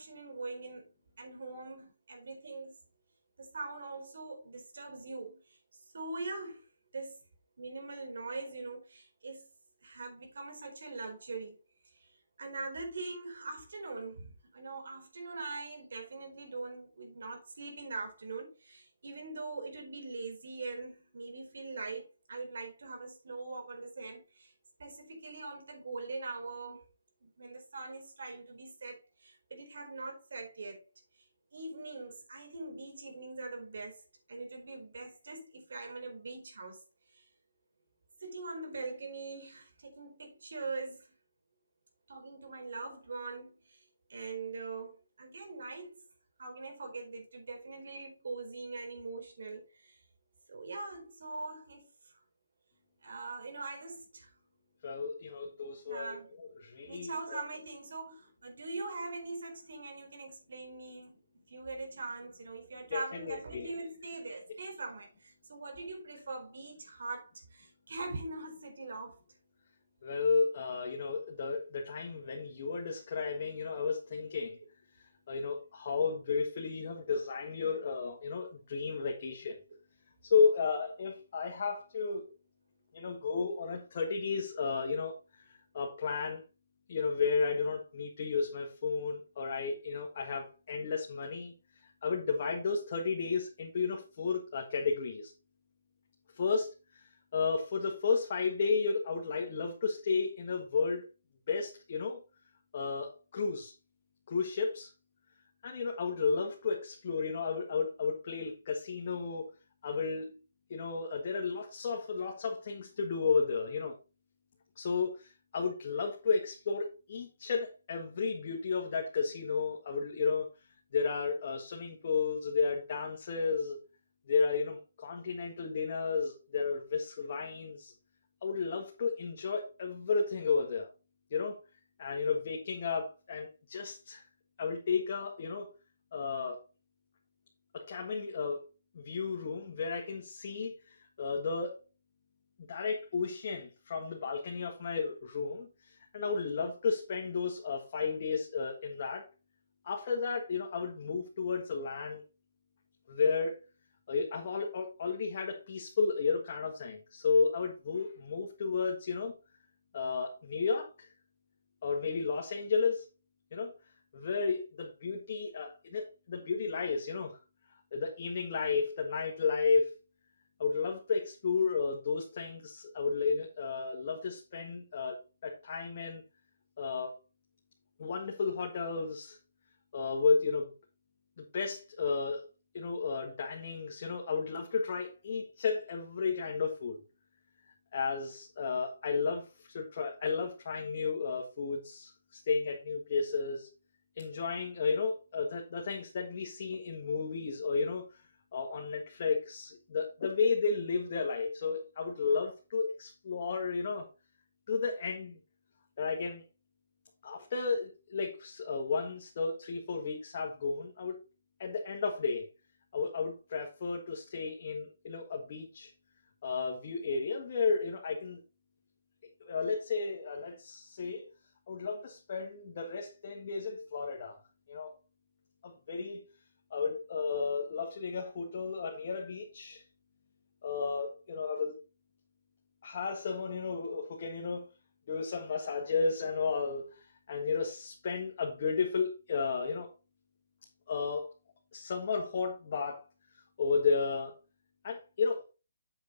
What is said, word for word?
and going in and home, everything's, the sound also disturbs you. So yeah, this minimal noise, you know, is have become a, such a luxury. Another thing, afternoon. You know, afternoon I definitely don't would not sleep in the afternoon, even though it would be lazy and maybe feel light. I would like to have a slow walk on the sand, specifically on the golden hour when the sun is trying to be set, but it have not set yet. Evenings, I think beach evenings are the best, and it would be bestest if I'm in a beach house, sitting on the balcony, taking pictures, talking to my loved one, and uh, again, nights. How can I forget that? To definitely cozying and emotional. So yeah, so if uh, you know, I just Well, you know, those were uh, beach really house are my thing. So uh, do you have any such thing, and you can explain me if you get a chance? You know, if you are traveling, definitely you definitely. will stay there, stay somewhere. So what did you prefer, beach, hut, cabin, or city loft? Well, uh, you know, the the time when you were describing, you know, I was thinking, uh, you know, how beautifully you have designed your, uh, you know, dream vacation. So, uh, if I have to, you know, go on a thirty days, uh, you know, uh, plan, you know, where I do not need to use my phone, or I, you know, I have endless money, I would divide those thirty days into, you know, four uh, categories. First, uh, for the first five day, you, I would like love to stay in a world best, you know, uh, cruise cruise ships. And you know, I would love to explore. You know, i would i would, I would play casino. I will, you know, uh, there are lots of lots of things to do over there, you know. So I would love to explore each and every beauty of that casino. I would, you know, there are uh, swimming pools, there are dances, there are, you know, continental dinners, there are whisk wines. I would love to enjoy everything over there, you know. And you know, waking up and just, I will take a, you know, uh, a cabin uh, view room where I can see uh, the direct ocean from the balcony of my room. And I would love to spend those uh, five days uh, in that. After that, you know, I would move towards a land where uh, I've al- al- already had a peaceful, you know, kind of thing. So I would move, move towards, you know, uh, New York, or maybe Los Angeles, you know, where the beauty, uh, the, the beauty lies, you know, the evening life, the night life. I would love to explore uh, those things. I would like, uh, love to spend uh, a time in uh, wonderful hotels uh, with, you know, the best, uh, you know, uh, dinings. You know, I would love to try each and every kind of food, as uh, I love to try. I love trying new uh, foods, staying at new places, enjoying uh, you know, uh, the, the things that we see in movies, or you know, uh, on Netflix. The the way they live their life. So I would love to explore, you know, to the end, that I can, after like s- uh, once the three four weeks have gone, I would, at the end of day, I would, I would prefer to stay in, you know, a beach uh, view area where, you know, I can, uh, let's say uh, let's say I would love to spend the rest ten days in Florida, you know, a very, I would uh, love to take a hotel uh, near a beach. uh, you know, I will have someone, you know, who can, you know, do some massages and all, and you know, spend a beautiful, uh, you know, uh, summer hot bath over there. And you know,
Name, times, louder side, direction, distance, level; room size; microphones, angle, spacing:
voice 1, 0.0-2.7 3.4-6.6 6.9-7.2 7.6-9.5 9.8-12.1 12.4-24.5 24.8-26.9 27.2-30.8 31.1-34.0 34.3-36.8 37.1-37.3 38.2-41.1 42.1-46.0 46.4-50.0 50.5-52.1 53.0-54.3 55.9-56.4 56.9-69.2, right 3 dB, 75° right, 4.4 m, -42 dB
voice 2, 54.8-57.1 62.9-63.7 70.0-74.6 75.3-79.6 80.2-82.2 82.9-86.4 86.9-91.5 92.0-95.3 96.3-97.0 97.3-101.1 101.5-102.2 102.7-103.7 104.3-104.9 105.6-109.5 109.8-110.4 110.7-113.9 114.8-120.5 120.9-123.8 124.3-127.9 128.4-130.9 131.3-131.6 132.0-134.2 134.6-135.7 136.1-136.6 137.7-138.6 138.9-141.8 142.7-149.3 149.8-152.2 153.1-153.6 154.1-159.3 159.9-161.1 161.8-163.1 163.5-163.7 164.1-167.4 167.9-169.9 170.6-176.2 176.8-177.1 178.0-179.4 179.9-180.7 181.4-182.5 182.7-187.0 187.9-193.7 194.2-198.2 198.5-204.1 204.7-205.4 206.0-206.4 207.2-211.2 211.6-212.5 212.9-215.9 216.4-218.4 219.4-221.2 221.7-224.4 224.7-224.9 225.6-226.2 226.7-229.8 230.6-231.8 232.8-234.7 235.1-239.9 240.9-241.3 241.7-243.0 243.6-244.3 244.8-245.4, left 5 dB, 45° left, 1.5 m, -33 dB
8.0 x 6.6 x 4.0 m
hypercardioid pair, 165°, 0 cm